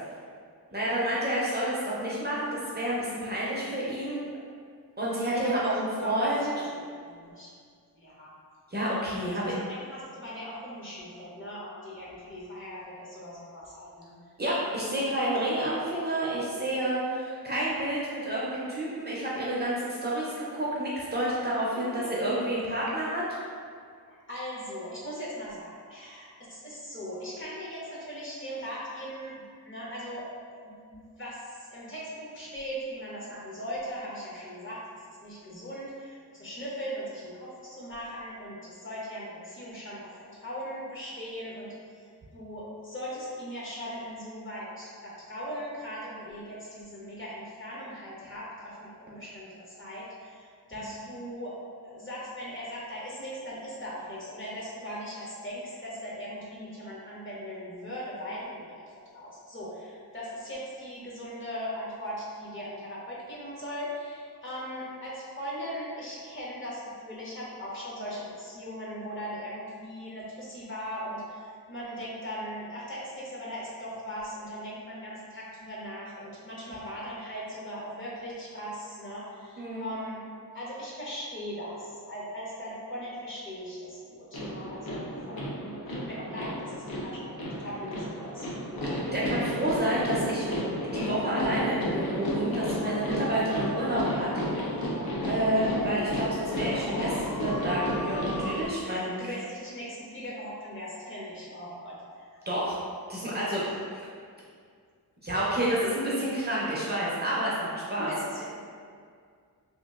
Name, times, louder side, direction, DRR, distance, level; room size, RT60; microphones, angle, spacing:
voice 1, 0.7-4.2 5.0-6.5 8.7-9.5 14.4-23.2 79.6-79.8 88.8-90.5 90.9-94.3 94.6-94.7 95.3-97.1 97.4-99.1 102.5-102.8 103.1-103.6 103.9-104.0 105.2-108.1, right 1 dB, 25° right, -7 dB, 0.5 m, -29 dB
voice 2, 6.0-6.5 7.0-7.5 7.9-8.3 9.2-9.3 9.7-14.1 15.3-15.4 21.9-22.3 22.7-22.8 24.1-29.3 29.6-34.8 35.2-41.7 42.3-51.6 51.8-80.2 80.5-87.2 87.5-88.7 96.7-97.2 98.8-102.4 103.1-103.2 103.6-103.8 105.3-105.5 107.9-108.6, equal, 30° left, -7 dB, 0.9 m, -39 dB
sound 1, 84.3-98.7, equal, 70° left, 0.7 m, -32 dB
2.9 x 2.4 x 3.5 m, 2.1 s
wide cardioid pair, 135°, 37 cm